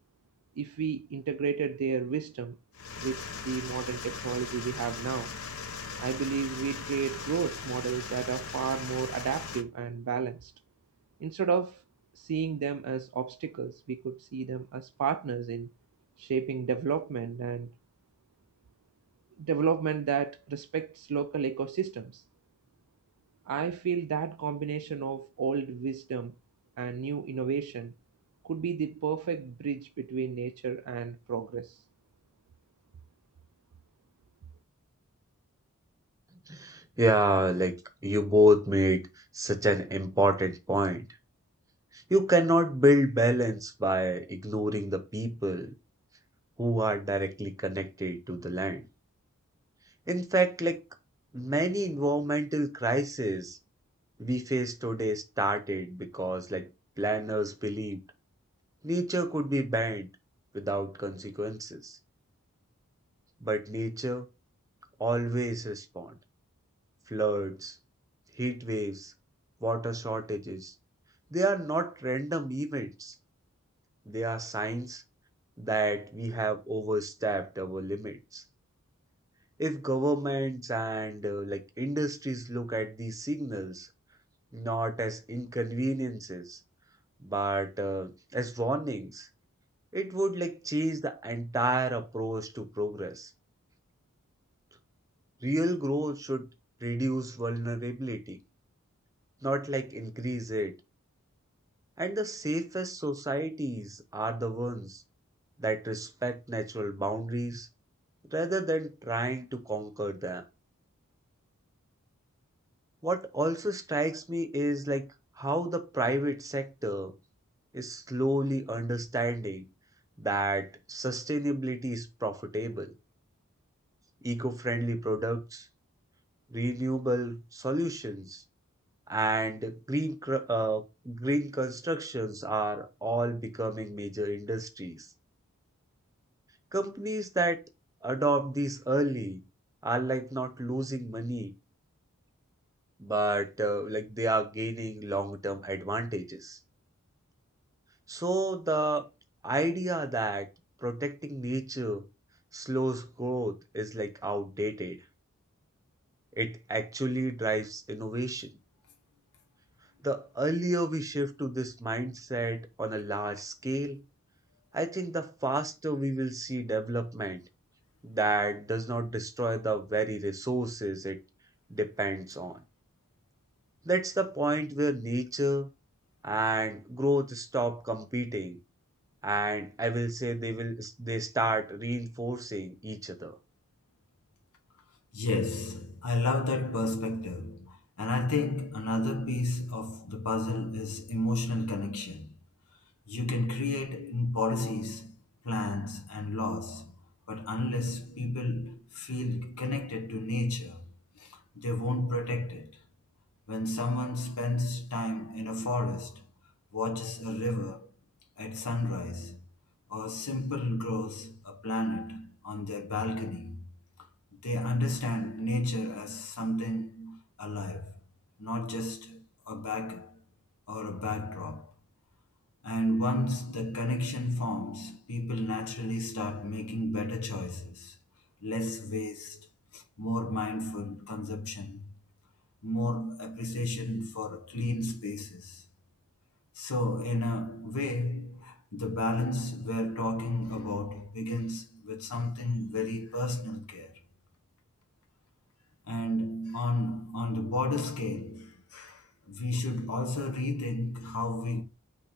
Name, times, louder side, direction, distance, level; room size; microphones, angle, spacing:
voice 1, 0.6-2.6 3.0-5.3 6.0-10.5 11.2-11.8 12.1-15.7 16.2-17.7 19.4-22.2 23.5-26.3 26.8-27.9 28.4-31.8, right 6 dB, 85° right, 0.4 m, -32 dB
sound 1, 2.7-9.6, left 5 dB, 65° left, 0.9 m, -39 dB
voice 2, 36.5-37.7 38.0-39.0 39.3-41.1 41.9-45.7 46.6-48.9 50.1-50.8 51.3-53.6 54.2-56.7 57.0-58.0 58.8-60.1 60.5-62.0 63.4-64.2 65.0-66.2 67.1-67.8 68.4-69.1 69.6-70.7 71.3-73.1 74.1-75.0 75.6-78.4 79.6-83.9 84.5-86.6 87.2-89.3 89.9-93.3 95.4-96.5 96.8-98.4 99.4-100.7 102.0-105.0 105.6-107.7 108.3-110.4 113.0-115.1 115.4-117.2 117.7-119.7 120.2-122.9 124.2-125.7 126.5-128.4 129.1-135.1 136.7-137.6 138.0-139.4 139.8-141.5 143.0-146.6 148.1-149.0 149.4-150.5 150.8-152.1 152.5-155.0 156.4-158.5 160.0-164.0 164.7-167.4 168.0-171.2 171.7-172.6 173.8-175.7 176.2-178.6 179.2-183.3, right 1 dB, 15° right, 0.8 m, -30 dB
voice 3, 185.1-192.3 193.1-195.2 195.4-196.9 197.3-200.8 201.2-202.7 203.5-206.2 206.7-207.9 208.4-209.4 209.9-213.6 214.4-218.0 218.4-220.2 220.7-221.7 222.6-227.9 228.4-229.5 229.7-231.9 232.6-235.6 236.5-243.9 245.9-251.6, left 2 dB, 85° left, 1.4 m, -32 dB
8.7 x 3.3 x 4.5 m
head